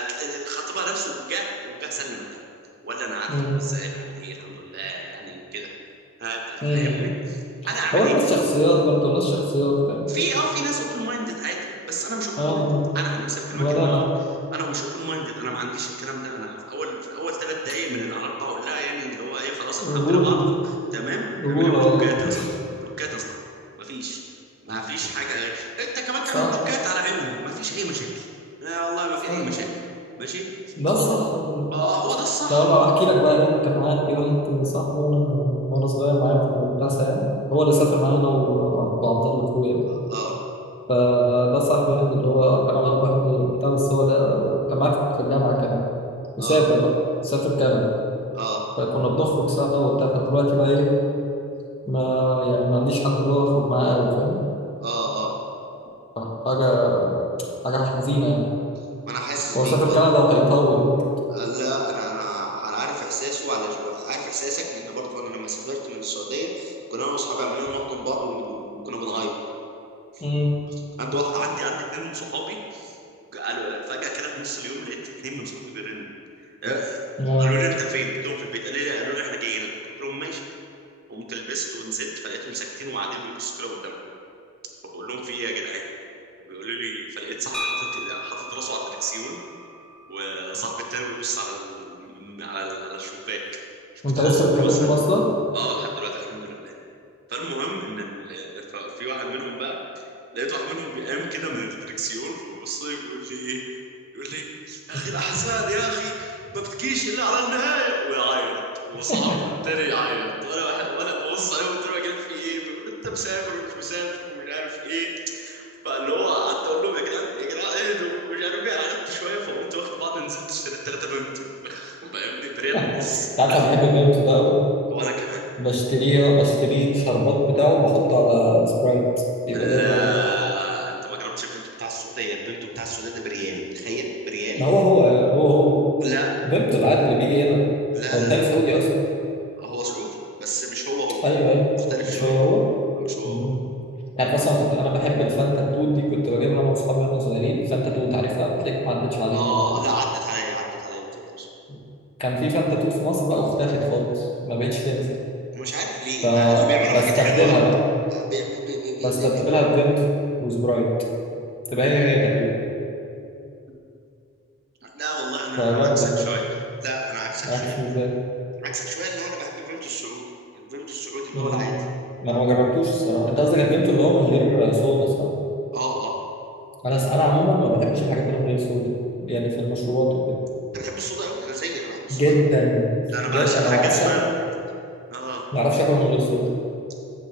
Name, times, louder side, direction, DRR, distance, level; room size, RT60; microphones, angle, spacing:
voice 1, 0.0-2.4 2.8-5.7 6.2-7.4 7.7-8.1 10.1-12.7 12.9-14.0 14.5-20.4 20.6-22.4 22.8-23.4 23.8-24.2 24.6-28.3 28.6-29.7 30.2-30.4 30.9-31.2 31.7-32.7 37.8-37.9 39.8-40.4 46.4-46.6 48.3-48.6 54.8-55.3 59.1-60.0 61.3-69.3 70.7-72.9 73.3-76.1 76.6-77.0 77.4-79.7 80.0-80.4 81.1-83.9 84.9-85.8 86.5-89.4 90.1-93.4 94.1-94.9 95.5-96.7 97.3-99.8 100.3-103.6 104.1-123.6 124.9-125.5 129.5-134.6 136.0-136.3 137.9-138.5 139.6-140.1 140.4-141.2 141.9-142.4 143.0-143.5 144.2-144.4 149.3-151.5 155.5-157.5 158.1-159.4 164.8-166.4 166.8-167.8 168.6-170.2 170.5-171.7 175.7-176.1 180.7-182.4 183.1-184.3 185.1-185.5, right 2 dB, 50° right, 1 dB, 0.9 m, -29 dB
voice 2, 6.6-7.0 7.9-10.1 12.4-12.9 13.5-14.1 19.8-20.3 21.4-22.4 26.3-26.5 29.3-29.4 30.8-31.7 32.5-39.9 40.9-45.8 46.4-46.9 47.2-47.9 48.8-50.9 51.9-54.4 56.2-57.2 57.6-58.4 59.5-61.0 70.2-70.5 77.2-77.5 94.0-95.3 104.9-105.0 109.1-109.4 122.7-122.9 123.4-124.6 125.6-129.1 129.5-130.1 134.6-135.8 136.4-137.7 138.1-138.9 141.2-141.7 142.1-142.7 143.2-143.7 144.2-149.6 151.7-151.8 152.2-155.1 156.2-157.7 159.0-160.0 160.4-160.9 161.7-162.5 165.6-166.2 167.4-168.1 171.3-171.7 172.2-175.3 176.8-178.9 179.2-180.4 182.1-182.9 183.3-184.2 185.5-186.5, equal, 30° left, -1 dB, 1.0 m, -20 dB
sound 1, 87.5-91.3, equal, ahead, 0.5 m, -35 dB
9.1 x 7.2 x 3.3 m, 2.6 s
head